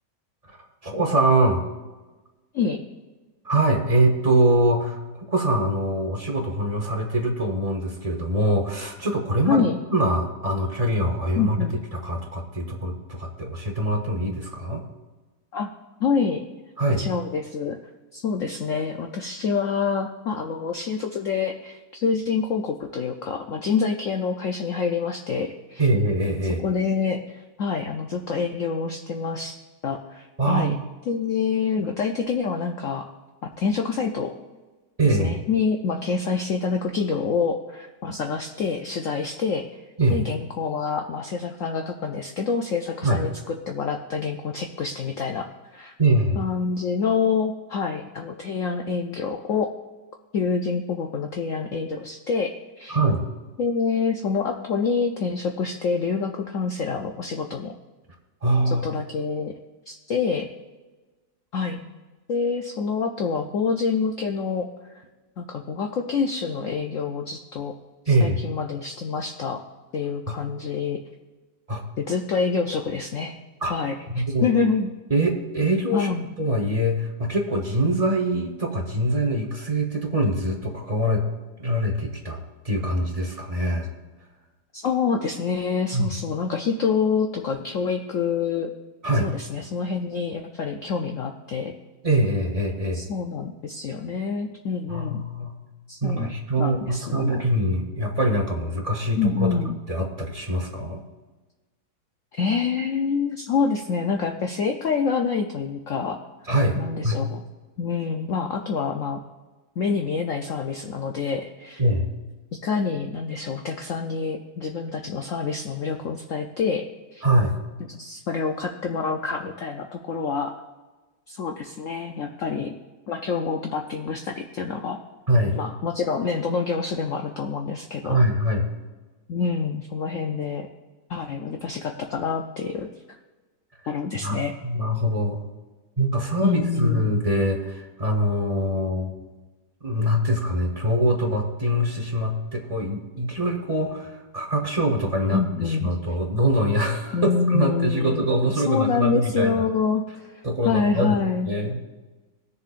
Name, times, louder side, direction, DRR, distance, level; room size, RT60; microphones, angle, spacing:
voice 1, 0.8-1.6 3.4-9.7 9.9-14.8 16.8-17.0 25.8-26.6 30.4-30.8 31.8-31.9 35.0-35.4 40.0-40.2 43.0-43.2 46.0-46.4 52.9-53.2 58.4-59.0 68.1-68.4 70.3-70.4 71.7-71.8 73.6-73.7 74.1-74.5 75.1-76.1 76.4-81.2 81.6-82.4 82.6-83.9 85.9-86.1 89.0-89.3 92.0-93.0 94.9-95.5 96.0-99.6 99.9-101.0 106.5-106.8 107.0-107.2 111.8-112.1 117.2-117.5 125.3-125.5 128.0-128.6 134.1-135.5 136.0-139.1 139.8-149.6 150.4-151.2 151.4-151.8, right 1 dB, 30° right, 1 dB, 0.7 m, -23 dB
voice 2, 9.5-9.8 11.4-11.8 15.5-15.7 16.0-16.4 17.0-17.8 18.1-25.9 26.6-29.6 29.8-30.7 31.1-33.1 33.6-34.4 35.0-39.8 40.1-45.9 46.3-49.7 50.3-53.0 53.6-57.7 58.7-59.5 59.9-60.5 61.5-61.8 62.3-65.0 65.4-67.7 68.1-69.6 69.9-71.0 72.0-73.4 73.7-74.0 74.4-74.9 75.9-76.3 84.7-88.7 89.2-91.7 92.9-95.3 95.9-96.3 96.6-97.4 99.2-99.8 102.3-106.2 106.8-107.4 107.8-109.2 109.8-111.8 112.6-116.8 117.1-117.2 117.9-120.5 121.3-122.7 123.1-125.0 125.5-128.2 129.3-130.7 131.1-132.9 133.9-134.5 136.4-137.0 145.3-145.9 147.1-148.2 148.7-151.5, left 5 dB, 85° left, 3 dB, 0.7 m, -26 dB
19.5 x 6.8 x 2.5 m, 1.2 s
omnidirectional pair, 2.1 m